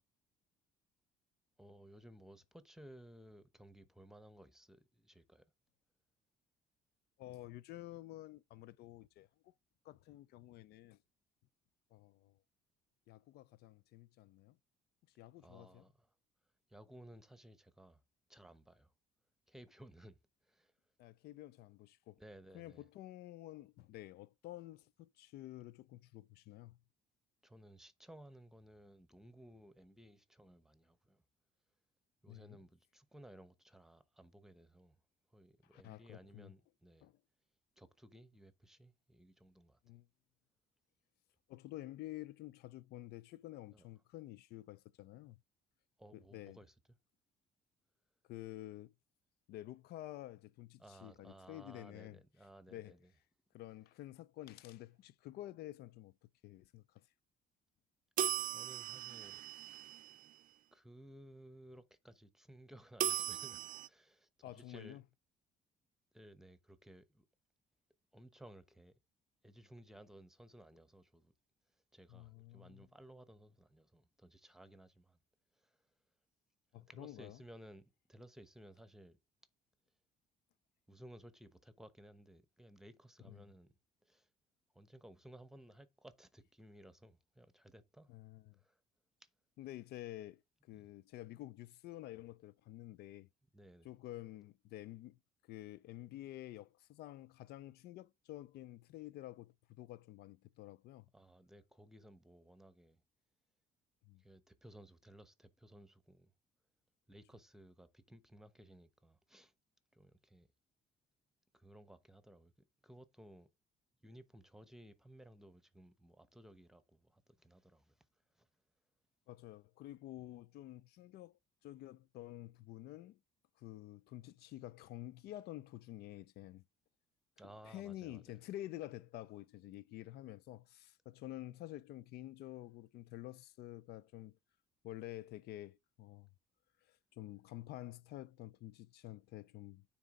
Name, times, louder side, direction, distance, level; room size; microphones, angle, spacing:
voice 1, 1.6-5.4 15.4-16.1 16.7-18.0 18.3-18.9 19.5-20.2 20.5-20.7 22.2-22.9 27.4-31.2 32.2-35.0 35.3-37.1 37.8-39.8 43.7-43.9 46.0-46.7 50.8-53.1 58.4-59.6 60.7-65.0 66.1-67.3 68.1-68.9 69.4-71.3 71.9-75.2 75.6-75.8 76.7-79.2 80.9-83.7 84.0-84.3 84.7-88.1 88.5-88.8 90.7-90.9 93.5-93.9 101.1-103.0 104.2-106.3 107.1-109.5 109.9-110.5 111.5-112.5 112.8-113.5 114.0-118.0 118.3-118.5 127.4-128.4, right 1 dB, 5° right, 1.0 m, -58 dB
voice 2, 7.2-9.3 9.8-11.0 11.9-12.3 13.1-14.6 15.2-15.8 21.0-22.2 22.5-26.8 32.3-32.6 35.7-36.5 37.0-37.2 39.8-40.0 41.5-45.4 46.1-46.6 48.3-48.9 49.5-52.2 52.7-53.0 53.5-56.1 56.4-57.0 64.4-65.0 72.1-72.8 76.7-77.4 83.3-83.4 88.1-88.5 89.6-90.4 90.7-93.3 93.8-95.2 95.5-101.1 104.1-104.2 119.3-121.3 121.6-123.2 123.6-126.6 127.6-134.4 134.8-136.3 136.9-139.8, left 15 dB, 75° left, 0.4 m, -50 dB
elevator bell dings closeup nice, 58.2-60.4 63.0-63.9, right 12 dB, 55° right, 0.5 m, -38 dB
9.2 x 4.2 x 3.7 m
cardioid pair, 110°, 17 cm